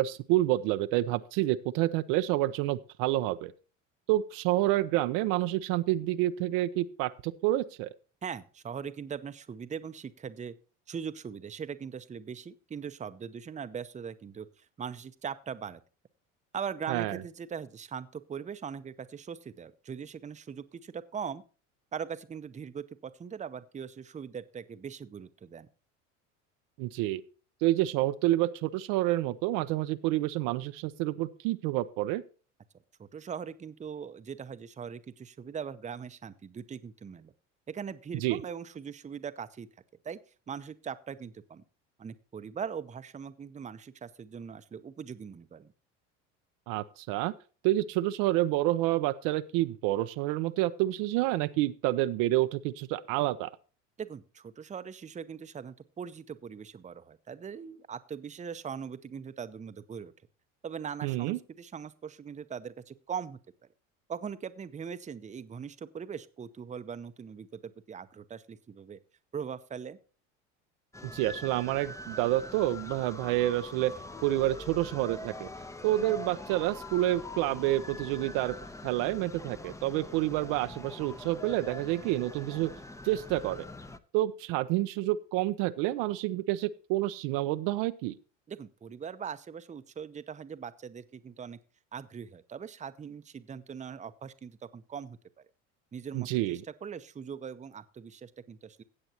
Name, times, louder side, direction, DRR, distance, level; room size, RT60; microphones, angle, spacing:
voice 1, 0.0-3.5 4.1-7.9 16.9-17.2 26.8-27.2 27.6-32.2 38.2-38.4 46.7-47.3 47.6-53.5 61.0-61.4 71.1-73.9 74.2-75.5 75.8-78.6 78.8-82.7 83.0-83.7 84.1-88.1 96.1-96.6, right 15 dB, 60° right, 11 dB, 0.7 m, -28 dB
voice 2, 8.2-10.5 10.9-15.8 16.5-21.4 21.9-25.7 33.0-37.3 37.7-39.7 40.0-40.2 40.5-41.6 42.0-45.7 54.0-60.1 60.6-63.4 64.1-69.0 69.3-70.0 88.5-91.6 91.9-95.2 95.9-98.8, right 7 dB, 20° right, 12 dB, 0.7 m, -40 dB
sound 1, 70.9-84.0, left 2 dB, 10° left, 0.7 m, -44 dB
16.0 x 7.8 x 2.9 m, 0.37 s
hypercardioid pair, 80°, 37 cm